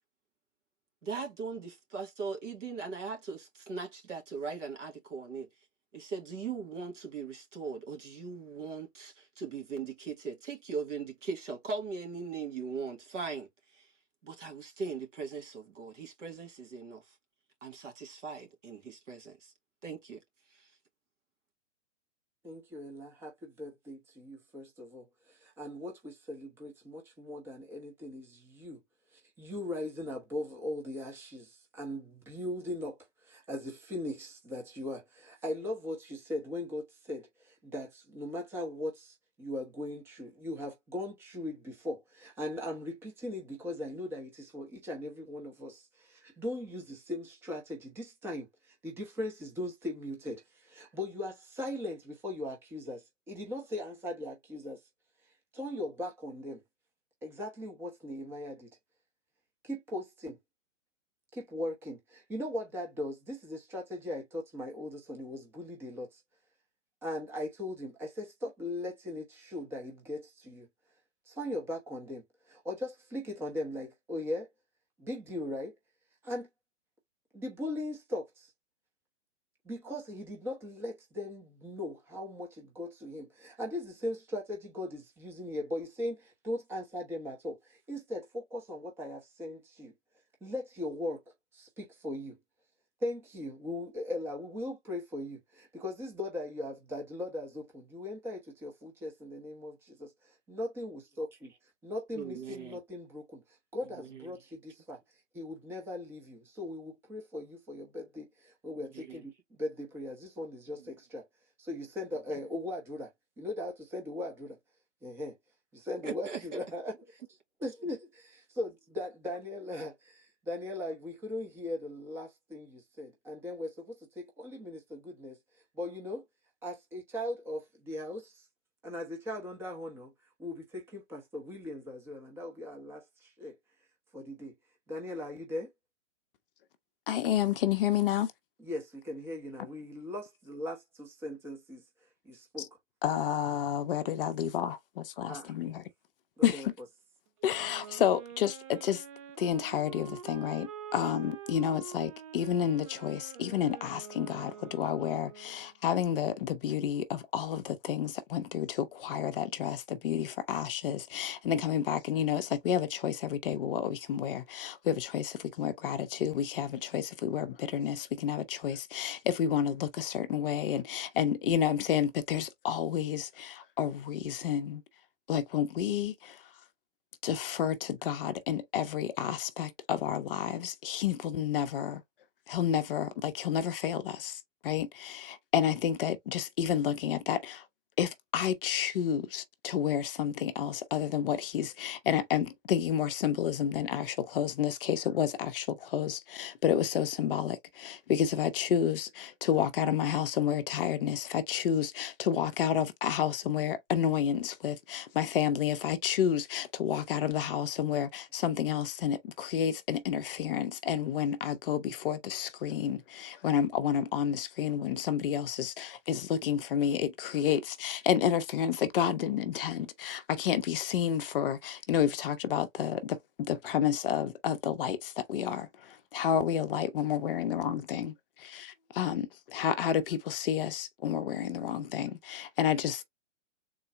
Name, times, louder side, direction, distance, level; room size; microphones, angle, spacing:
voice 1, 1.0-5.5 5.9-13.5 13.8-13.9 14.2-17.0 17.6-19.5 19.8-20.2 102.1-102.8 104.0-104.3 108.9-109.2 110.8-110.9 116.0-116.6, right 5 dB, 70° right, 2.2 m, -39 dB
voice 2, 22.4-28.8 29.1-54.8 55.5-56.6 57.2-58.7 59.6-60.4 61.3-66.2 67.0-70.7 71.3-74.5 75.0-75.7 76.2-76.5 77.3-78.5 79.6-89.9 90.4-91.2 91.5-92.4 93.0-101.6 101.8-105.0 105.3-111.3 111.6-113.1 113.4-114.6 115.0-115.4 115.7-117.2 117.6-125.4 125.7-126.2 126.6-128.4 128.8-130.1 130.4-133.6 134.1-134.5 134.9-135.7 138.6-141.8 142.2-142.7 145.3-145.5 146.4-146.7, left 1 dB, 5° right, 0.7 m, -39 dB
voice 3, 137.1-138.3 142.6-142.7 143.0-145.8 146.4-146.7 147.4-149.0 149.4-174.8 175.3-176.4 177.2-182.0 182.5-187.6 188.0-233.0, left 9 dB, 45° left, 0.7 m, -30 dB
Wind instrument woodwind instrument, 147.4-155.7, right 9 dB, 30° right, 0.4 m, -46 dB
3.9 x 2.2 x 4.3 m
hypercardioid pair, 130°, 38 cm